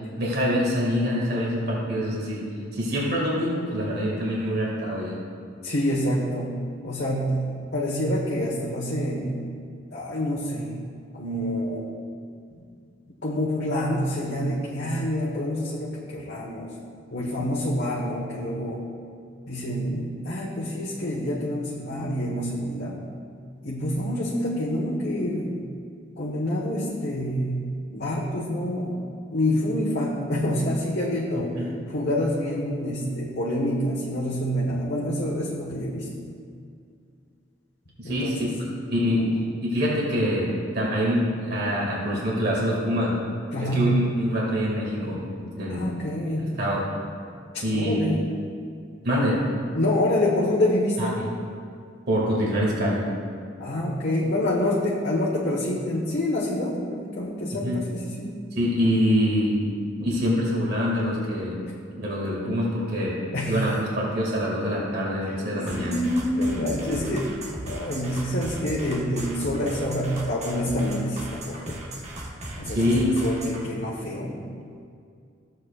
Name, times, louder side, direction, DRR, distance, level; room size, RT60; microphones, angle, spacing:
voice 1, 0.2-2.5 2.7-5.2 31.3-31.7 38.0-38.4 38.9-39.3 39.6-43.2 43.6-45.9 46.4-46.8 47.6-48.1 49.0-49.4 51.0-51.1 52.1-53.1 57.6-57.8 58.5-59.6 60.0-61.6 62.0-63.2 63.5-66.0 72.7-73.2, equal, 55° right, -4 dB, 2.0 m, -25 dB
voice 2, 5.6-9.5 9.9-10.8 11.1-11.9 13.2-16.7 17.1-18.8 19.5-23.0 23.6-25.6 26.2-29.0 29.3-31.6 31.9-36.1 38.0-38.5 43.5-44.1 45.7-46.6 47.5-48.2 49.7-51.2 53.6-58.3 63.3-63.7 65.2-67.4 67.6-71.8 72.6-74.4, left 1 dB, 60° left, -5 dB, 1.2 m, -27 dB
sound 1, 65.7-73.7, right 1 dB, 35° right, 1.0 m, -37 dB
15.0 x 8.1 x 2.4 m, 2.3 s
head